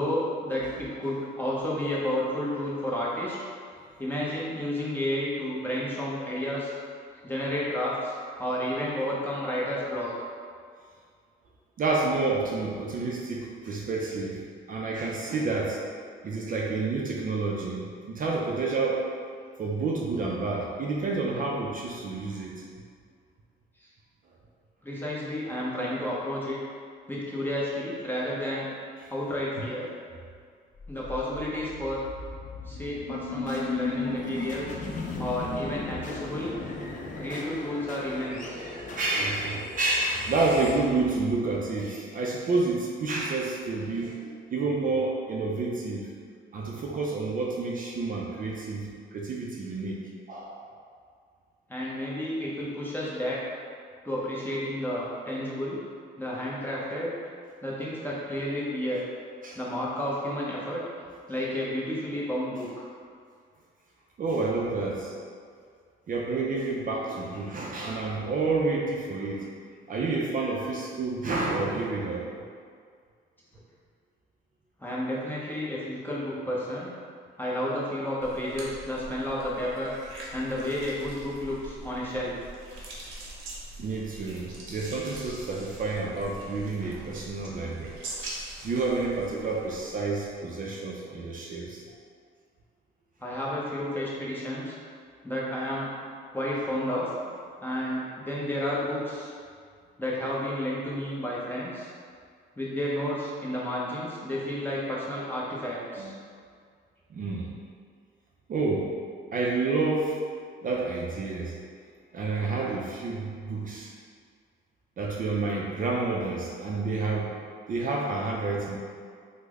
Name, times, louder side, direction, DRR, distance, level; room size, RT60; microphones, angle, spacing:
voice 1, 0.0-3.4 4.0-6.8 7.2-8.1 8.4-10.1 24.8-26.6 27.1-28.7 29.1-29.9 30.9-32.0 32.7-34.8 35.2-36.5 37.2-38.6 51.7-53.4 54.0-55.8 56.2-57.1 57.6-59.0 59.5-60.8 61.3-62.9 74.8-76.9 77.4-79.9 80.3-82.3 91.2-91.3 93.2-94.8 95.2-95.9 96.3-97.1 97.6-99.3 100.0-101.9 102.6-106.1, left 1 dB, 10° left, -6 dB, 0.8 m, -31 dB
voice 2, 11.8-15.8 16.2-19.1 19.6-22.6 29.0-29.1 38.5-46.1 46.5-50.0 50.3-50.6 59.4-59.6 64.2-65.1 66.1-69.5 69.9-72.3 83.8-87.9 88.6-91.8 106.0-106.1 107.1-107.5 108.5-109.0 109.3-110.2 110.6-111.5 112.1-113.9 115.0-117.4 117.7-118.8, right 3 dB, 45° right, -2 dB, 0.4 m, -29 dB
sound 1, 30.8-41.8, left 3 dB, 40° left, 0.4 m, -37 dB
sound 2, 78.2-90.4, right 2 dB, 90° right, 0.7 m, -43 dB
3.2 x 2.1 x 3.5 m, 2.1 s
cardioid pair, 90°, 20 cm